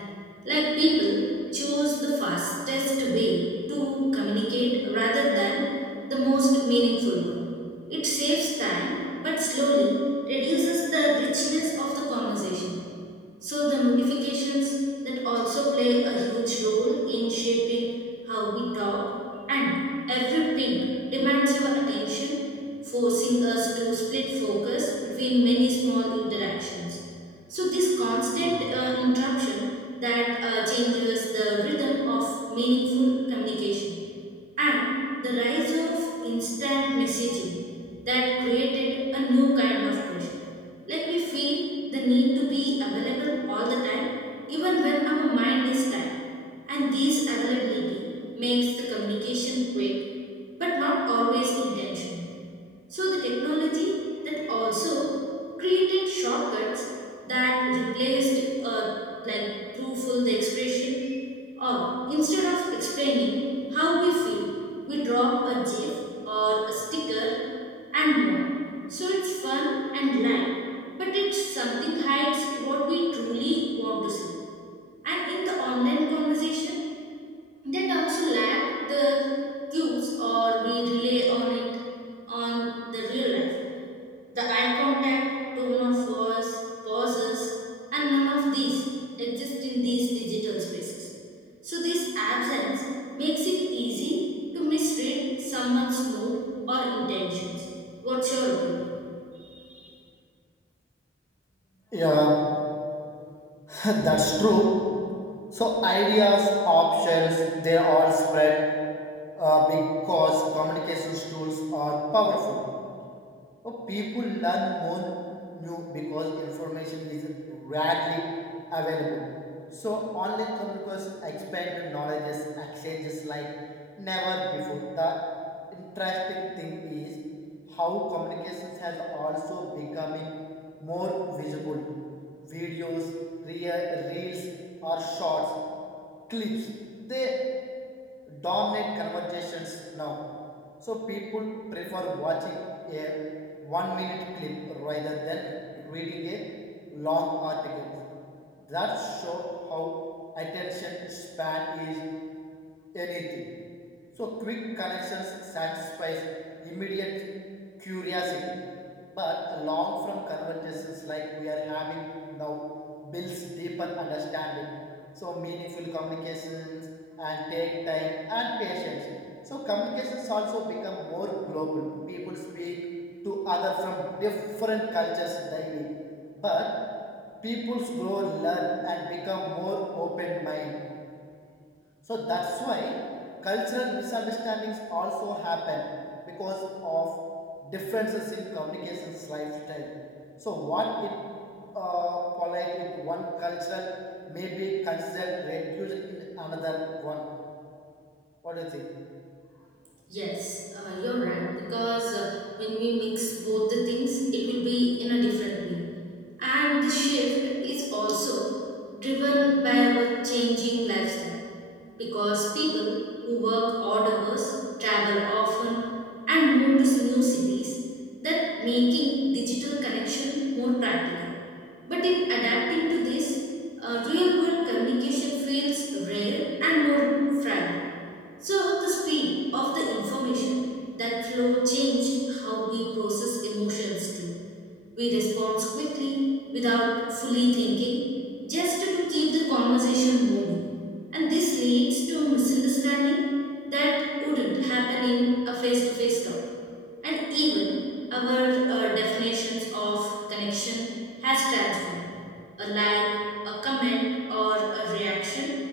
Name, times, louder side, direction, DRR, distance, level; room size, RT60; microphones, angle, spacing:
voice 1, 0.4-1.2 1.5-5.6 6.1-7.4 7.9-10.0 10.3-12.8 13.4-14.8 15.0-17.9 18.3-19.0 19.5-19.8 20.1-22.4 22.8-27.0 27.5-29.7 30.0-34.0 34.6-34.9 35.2-37.6 38.0-40.4 40.9-44.1 44.5-46.1 46.7-49.9 50.6-52.3 52.9-55.1 55.6-56.9 57.2-58.9 59.2-61.2 61.6-63.4 63.7-64.5 64.9-65.9 66.3-67.3 67.9-68.4 68.9-70.5 71.0-74.3 75.0-76.8 77.6-79.3 79.7-81.7 82.3-83.5 84.3-85.2 85.6-86.6 86.8-87.5 87.9-88.8 89.2-91.1 91.6-92.8 93.1-94.2 94.5-96.4 96.7-97.7 98.0-98.9 99.6-99.8 200.1-205.9 206.4-208.5 208.9-211.3 212.0-213.0 213.3-214.5 214.8-215.9 216.3-217.8 218.2-221.3 221.9-223.4 223.8-227.1 227.4-227.8 228.4-230.6 230.9-234.4 235.0-236.3 236.5-238.0 238.4-240.6 241.1-243.2 243.7-246.4 247.0-247.8 248.1-250.9 251.2-252.0 252.6-253.1 253.4-255.5, right 1 dB, 50° right, -4 dB, 3.7 m, -26 dB
voice 2, 101.9-102.5 103.7-104.8 105.5-108.7 109.4-112.6 113.6-115.2 115.5-118.3 118.7-119.2 119.7-123.5 124.0-125.2 125.7-127.2 127.7-130.3 130.8-131.8 132.4-133.1 133.4-134.5 134.8-135.5 136.3-137.4 138.3-140.2 140.8-143.2 143.6-146.4 146.9-147.9 148.7-150.0 150.4-152.0 152.9-153.5 154.2-156.2 156.6-157.1 157.8-158.6 159.1-162.0 162.3-162.6 163.0-164.7 165.2-166.8 167.2-169.1 169.5-172.8 173.2-175.9 176.4-176.7 177.4-180.8 182.1-183.0 183.4-185.9 186.3-187.1 187.6-189.9 190.4-191.2 191.7-193.9 194.3-197.2 198.4-198.9, equal, 15° left, -2 dB, 2.1 m, -29 dB
11.0 x 8.3 x 9.3 m, 2.3 s
head